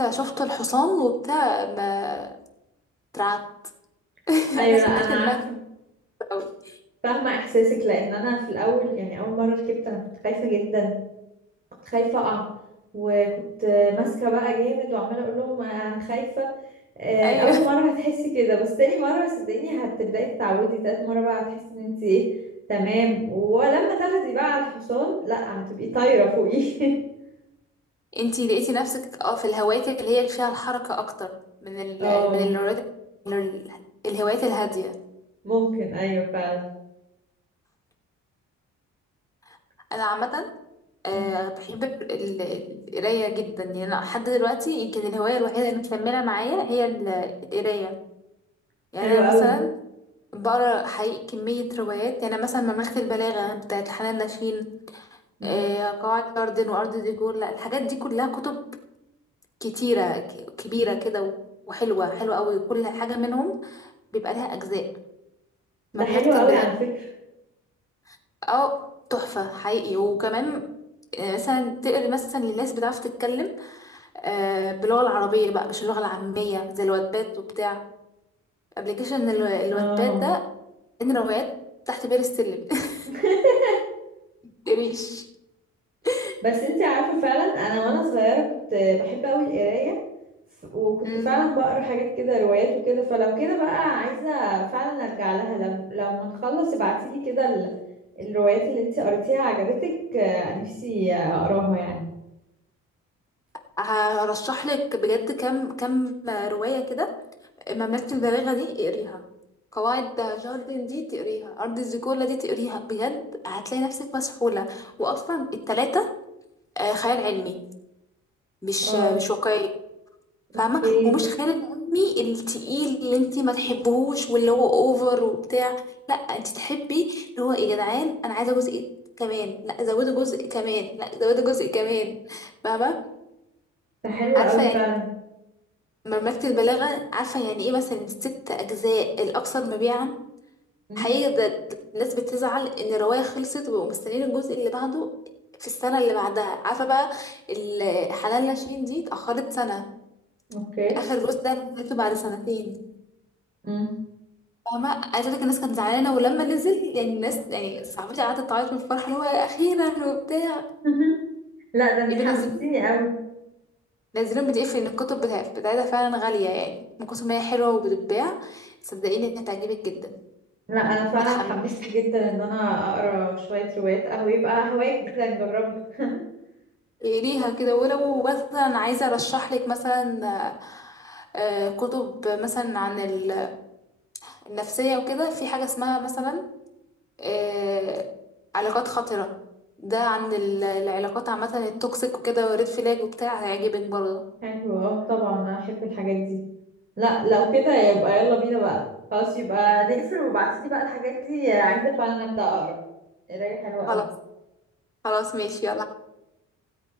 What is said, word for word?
شفت الحصان وبتاع ما ترعت. ايوه لا حسيت انا المكان قوي. فاهمه احساسك، لان انا في الاول يعني اول مره ركبت انا كنت خايفه جدا، كنت خايفه اقع، وكنت ماسكه بقى جامد وعماله اقول لهم انا خايفه. آه، اول ايوه مره هتحسي كده، بس تاني مره صدقيني هتبداي تتعودي، تالت مره بقى هتحسي ان انت ايه تمام، ولما تاخدي بقى على الحصان لا هتبقي طايره فوقيه. انتي لقيتي نفسك اه في الهوايات اللي هي اللي فيها الحركة اكتر من ال من اه الهوايات الهوايات الهادية. ممكن، ايوه فعلا. انا عامة أمم. آه، بحب ال- ال- القراية جدا، يعني انا لحد دلوقتي يمكن الهواية الوحيدة اللي مكملة معايا هي ال- القراية. يعني حلو انا قوي. مثلا بقرا حقيقي كمية روايات، يعني أنا مثلا مملكة البلاغة بتاعت حنان لاشين، أمم. آه، قواعد جاردن وارض ديكور، لا الحاجات دي كلها كتب كتيرة ك- كبيرة كده و- وحلوة حلوة قوي، كل حاجة منهم بيبقى لها أجزاء. ده حلو مملكة قوي على البلاغة فكره. اه تحفة حقيقي. وكمان آه، مثلا تقري مثلا للناس بتعرف تتكلم آه، باللغة العربية بقى، مش اللغة العامية زي الواتباد وبتاع. ابلكيشن الواتباد اه ده ان روايات تحت بير السلم تقريش. بس انت عارفه فعلا انا وانا صغيره كنت بحب قوي القرايه، ف- وكنت فعلا مم. بقرا حاجات كده روايات وكده، فلو كده بقى عايزه فعلا ارجع لها، لم- لما نخلص ابعتيلي كده ال- الروايات اللي انت قريتيها عجبتك، آه، نفسي اقراها يعني. هرشح لك بجد كم كم رواية كده. مملكة البلاغة دي اقريها، قواعد جاردن دي تقريها، أرض الزيكولا دي تقريها، بجد هتلاقي نفسك مسحولة. وأصلا التلاتة آه، خيال علمي، مش آه، مش اه واقعي. فاهمة؟ ومش اوكي. خيال العلمي التقيل اللي انت ما تحبهوش واللي هو اوفر وبتاع، لا انت تحبي اللي هو يا جدعان انا عايزة جزء كمان، لا زودوا جزء كمان، لا زودوا جزء كمان. فاهمة؟ ده حلو عارفة قوي يعني فعلا. مملكة البلاغة، عارفة يعني ايه مثلا ست أجزاء الأكثر مبيعا؟ مم. حقيقة ده ده الناس بتزعل إن الرواية خلصت وبقوا مستنيين الجزء اللي بعده في السنة اللي بعدها. عارفة بقى ال- حنان لاشين دي اتأخرت سنة، اوكي. آخر جزء ده نزلته بعد سنتين. مم. فاهمة؟ عايزة أقولك الناس كانت زعلانة، ولما نزل يعني الناس يعني صاحبتي قعدت تعيط من الفرحة اللي هو أخيرا وبتاع. لا ده انت بينزلوا حمستيني قوي. نازلين بتقفل إن الكتب بتاع- بتاعتها فعلا غالية، يعني من كتب ما هي حلوة وبتتباع. صدقيني إنها تعجبك جدا. لا انا فعلا اتحمست متحمسة. جدا ان انا اقرا شويه روايات، اهو يبقى هوايه جديده نجربها. ليها كده. ولو مثلا عايزة ارشح لك مثلا آه، كتب مثلا عن ال- النفسية وكده، في حاجة اسمها مثلا آه، علاقات خطرة، ده عن ال- العلاقات عامة التوكسيك وكده وريد فلاج وبتاع، هيعجبك برضه. حلو، اه طبعا انا احب الحاجات دي. لا لو كده يبقى يلا بينا بقى، خلاص يبقى نقفل وابعتيلي بقى الحاجات دي، عايزه فعلا ابدا اقرا. قرايه حلوه قوي. خلاص. خلاص ماشي يلا.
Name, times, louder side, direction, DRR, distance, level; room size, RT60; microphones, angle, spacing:
voice 1, 0.0-2.3 3.1-3.5 4.3-5.4 6.3-6.8 17.2-17.7 28.1-31.4 31.6-32.8 33.2-33.8 34.0-34.9 39.9-40.5 41.0-48.0 48.9-49.7 50.3-55.1 55.4-58.6 59.6-61.4 61.7-64.9 65.9-66.7 68.1-68.2 68.5-70.7 71.2-77.8 78.8-80.4 81.0-81.6 81.9-83.1 84.7-85.3 86.0-86.4 91.0-91.4 103.8-107.1 107.7-109.2 109.7-116.1 116.8-117.6 118.6-119.7 120.5-125.8 126.1-128.9 129.2-133.0 134.3-134.8 136.0-140.2 141.0-145.1 145.6-149.8 151.0-152.9 154.6-160.6 162.1-162.5 164.1-166.8 167.1-170.1 171.3-171.5 177.0-183.6 184.2-186.5 187.2-188.1 188.5-189.3 189.8-194.2 203.9-204.1 205.0-205.8, left 2 dB, 10° left, 4 dB, 3.0 m, -25 dB
voice 2, 4.5-5.6 7.0-11.0 11.9-12.5 12.9-16.5 17.0-22.3 22.7-27.0 32.0-32.5 35.4-36.7 41.1-41.3 49.0-49.5 55.4-55.6 65.9-66.9 79.7-80.2 83.1-83.8 86.4-90.0 90.7-97.7 98.2-102.0 118.9-119.2 120.8-121.2 134.0-135.0 140.9-141.1 150.5-151.0 153.6-153.9 160.8-161.1 161.7-163.1 170.7-176.2 194.4-196.4 197.0-198.8 199.1-202.8 203.3-204.0, right 2 dB, 30° right, 1 dB, 3.6 m, -23 dB
17.5 x 8.0 x 6.0 m, 0.86 s
cardioid pair, 90°, 30 cm